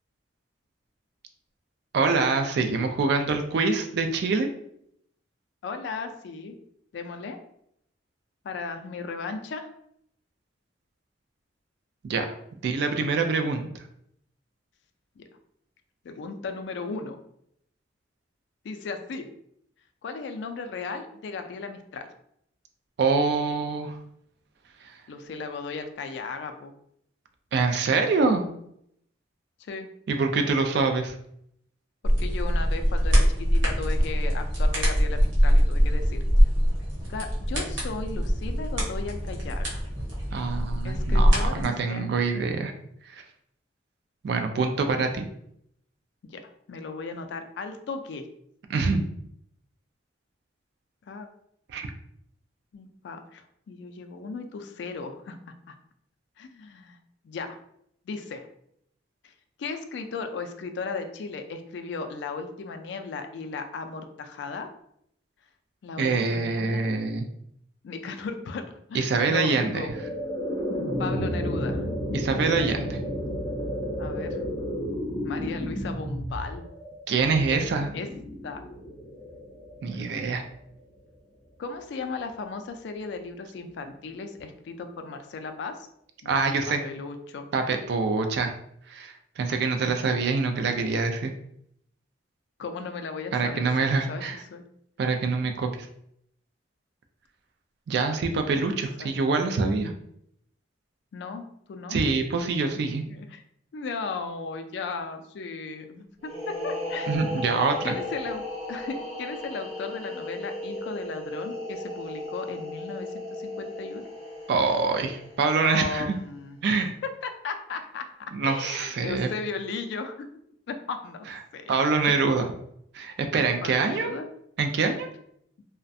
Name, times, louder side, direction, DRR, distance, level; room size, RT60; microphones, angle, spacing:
voice 1, 1.9-4.5 12.0-12.3 12.6-13.7 23.0-24.0 27.5-28.4 30.1-31.2 40.3-42.7 44.2-45.3 48.7-49.1 51.7-51.9 66.0-67.3 68.9-69.8 72.1-73.0 77.1-77.9 79.8-80.4 86.3-86.8 87.5-88.5 88.9-91.3 93.3-94.4 95.0-95.9 97.9-99.9 101.9-103.0 107.1-108.0 114.5-116.2 116.6-116.9 118.3-119.3 121.7-122.5 122.9-124.1 124.6-125.1, right 4 dB, 60° right, 6 dB, 0.3 m, -25 dB
voice 2, 5.6-6.5 6.9-7.4 8.4-9.7 15.2-15.3 16.0-17.2 18.6-19.3 20.0-22.1 25.1-26.7 29.7-29.9 32.2-36.2 37.1-39.8 40.8-42.1 46.2-48.3 51.1-51.3 52.7-55.4 55.7-55.8 56.4-57.0 57.2-57.6 58.1-58.5 59.2-59.3 59.6-64.7 65.8-66.9 67.8-69.9 71.0-72.2 74.0-74.4 75.2-76.6 77.3-77.6 77.9-78.1 78.4-78.6 79.9-80.2 81.6-85.9 86.2-87.5 92.6-93.7 93.9-94.6 99.0-99.5 101.1-102.0 103.1-103.4 103.7-107.1 107.8-114.1 115.6-120.3 120.7-121.6 122.0-122.2 123.3-124.3, left 4 dB, 65° left, 7 dB, 0.3 m, -36 dB
sound 1, 32.0-41.6, equal, 85° right, 0.9 m, -23 dB
sound 2, 69.5-80.6, equal, 10° left, 1.0 m, -32 dB
sound 3, 106.2-115.7, left 1 dB, 35° right, 0.7 m, -36 dB
2.3 x 2.1 x 2.6 m, 0.71 s
head